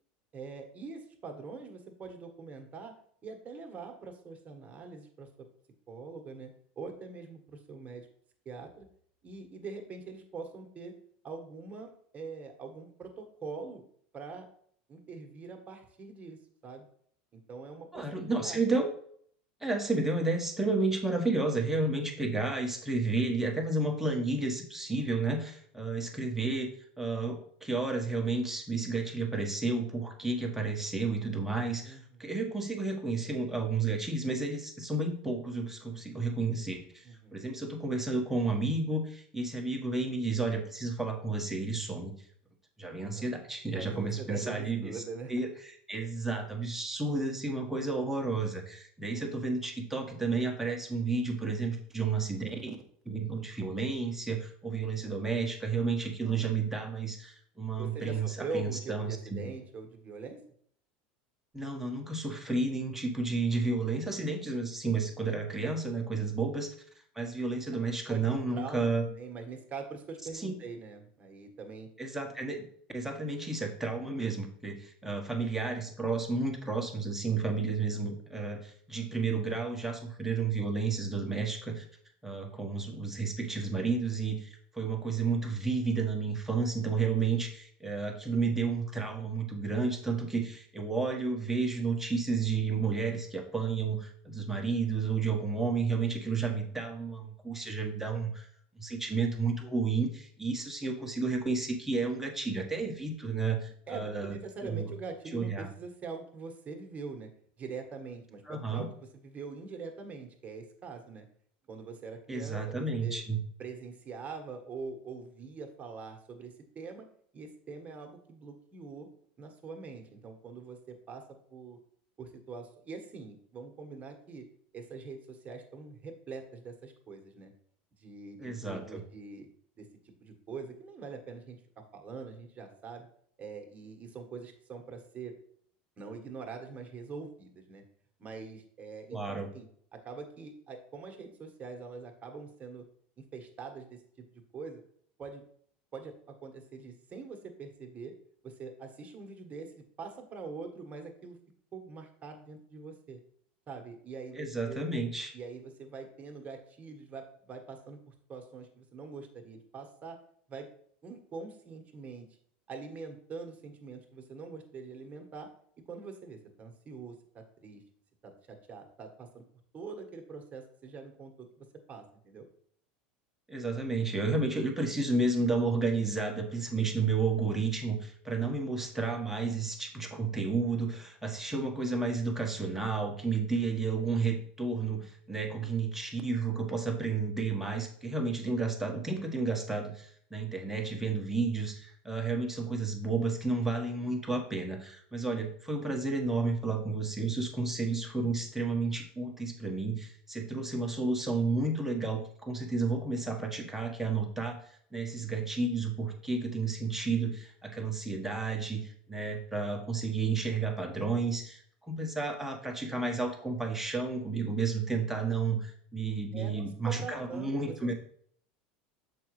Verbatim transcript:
É, e esses padrões você pode documentar e até levar para suas análises, para sua psicóloga, né? Ou até mesmo para o seu médico psiquiatra, e, e de repente eles possam ter alguma, é, algum protocolo para intervir a partir disso, sabe? Então é uma Claro, não, você me possibilidade. deu é, você me deu uma ideia extremamente maravilhosa, realmente pegar, escrever e até fazer uma planilha, se possível, né, hã, escrever, hã, que horas realmente esse gatilho apareceu, o porquê que apareceu e tudo mais. Porque Uhum, eu consigo reconhecer um alguns gatilhos, mas eles são bem poucos os que eu consigo reconhecer. Por uhum, exemplo, se eu estou conversando com um amigo, e esse amigo vem e me diz: "Olha, preciso falar com você", ele some. Pronto, já vem a aham. ansiedade, já já Essa começo a ansiedade pensar ali absurda, né? besteira exato, absurda, assim, uma coisa horrorosa. Daí se eu tô vendo TikTok também aparece um vídeo, por exemplo, de um acidente, ou de violência, ou violência doméstica, realmente aquilo já me dá mais uma Você já aprens sofreu algum tipo apreensão, de assim. acidente ou de violência? Não, não, nunca sofri nenhum tipo de de violência, acidentes, mas assim, mas quando era criança, né, coisas bobas, mas violência Ah, doméstica pode ser não, um trauma nunca também, mas nesse caso por isso que eu te sim. perguntei, né, aí também Exato, é ne é exatamente isso, é trauma mesmo, porque, hã, familiares próximos, muito próximos, assim, famílias mesmo, hã, de primeiro grau já sofreram violências doméstica, hã, com os os respectivos maridos e foi uma coisa muito vívida na minha infância, então realmente, eh, aquilo me deu um trauma muito grande, tanto que eu olho, vejo notícias de mulheres que apanham dos maridos ou de algum homem, realmente aquilo já me dá uma angústia, já me dá um um sentimento muito ruim, e isso sim eu consigo reconhecer que é um gatilho. Até evito, né, é, porque hã, necessariamente o o de gatilho não olhar. precisa ser algo que você viveu, né, diretamente, mas pode ser algo Aham, que você viveu indiretamente, que é esse caso, né. Quando você era criança, você exatamente. presenciava ou ouvia falar sobre esse tema, e esse tema é algo que bloqueou na sua mente. Então quando você passa por por situações e assim, vamos combinar que essas redes sociais estão repletas dessas coisas, né, de de vídeos Exato. de desse tipo de coisa, que nem vale a pena a gente ficar falando, a gente já sabe, eh, e e são coisas que são para ser não ignoradas, mas resolvidas, né. Mas, eh, então Claro. assim, acaba que a como as redes sociais elas acabam sendo infestadas desse tipo de coisa, pode pode acontecer de, sem você perceber, você assiste um vídeo desse, passa para outro, mas aquilo ficou marcado dentro de você, sabe. E aí você e Exatamente. aí você vai tendo gatilhos, vai vai passando por situações que você não gostaria de passar, vai inconscientemente alimentando sentimentos que você não gostaria de alimentar, e quando você vê, você está ansioso, você está triste, você está chateado, está passando por todo aquele processo que você já me contou que você passa, entendeu? Exatamente. Eu realmente eu preciso mesmo dar uma organizada, principalmente no meu algoritmo, para não me mostrar mais esse tipo de conteúdo, assistir uma coisa mais educacional, que me dê ali algum retorno, né, cognitivo, que eu possa aprender mais, porque realmente eu tenho gastado o tempo que eu tenho gastado na internet vendo vídeos, hã, realmente são coisas bobas que não valem muito a pena. Mas olha, foi um prazer enorme falar com você, os seus conselhos foram extremamente úteis para mim, você trouxe uma solução muito legal que com certeza eu vou começar a praticar, que é anotar, né, esses gatilhos, o porquê que eu tenho sentido aquela ansiedade, né, para conseguir enxergar padrões, começar a praticar mais autocompaixão comigo mesmo, tentar não me É, não me se cobrar machucar tanto, muito você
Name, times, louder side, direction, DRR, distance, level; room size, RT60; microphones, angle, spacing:
voice 1, 0.3-2.9 3.2-5.5 5.9-6.5 6.8-8.1 8.4-8.9 9.2-10.9 11.2-13.8 14.1-14.5 14.9-16.9 17.3-18.6 31.8-32.4 37.0-37.4 43.0-43.3 43.7-45.3 57.8-60.4 66.0-66.2 68.1-68.2 68.5-71.9 77.3-77.4 82.3-82.6 103.6-107.3 107.6-111.3 111.7-113.2 113.6-117.1 117.3-119.1 119.4-121.2 121.5-121.8 122.2-124.5 124.7-127.5 128.0-129.5 129.8-131.6 131.9-133.1 133.4-135.3 136.0-137.8 138.2-142.8 143.2-144.0 144.3-144.8 145.2-145.4 145.9-148.1 148.4-151.4 151.7-153.2 153.7-154.8 155.3-160.2 160.5-160.7 161.0-162.3 162.7-165.5 165.9-167.8 168.2-169.4 169.7-172.5 216.3-217.9, right 4 dB, 30° right, 3 dB, 1.4 m, -44 dB
voice 2, 17.9-18.9 19.6-26.7 27.0-37.0 37.3-42.1 42.8-45.0 45.3-45.5 45.9-52.8 53.0-59.5 61.5-66.7 67.1-69.1 70.3-70.6 72.0-72.7 72.9-81.8 82.2-98.5 98.8-104.4 104.6-104.9 105.3-105.7 108.5-108.9 112.3-113.4 128.4-129.0 139.1-139.5 154.3-155.3 173.5-217.9, right 4 dB, 5° right, 1 dB, 1.2 m, -31 dB
6.7 x 5.0 x 3.2 m, 0.62 s
hypercardioid pair, 95°, 5 cm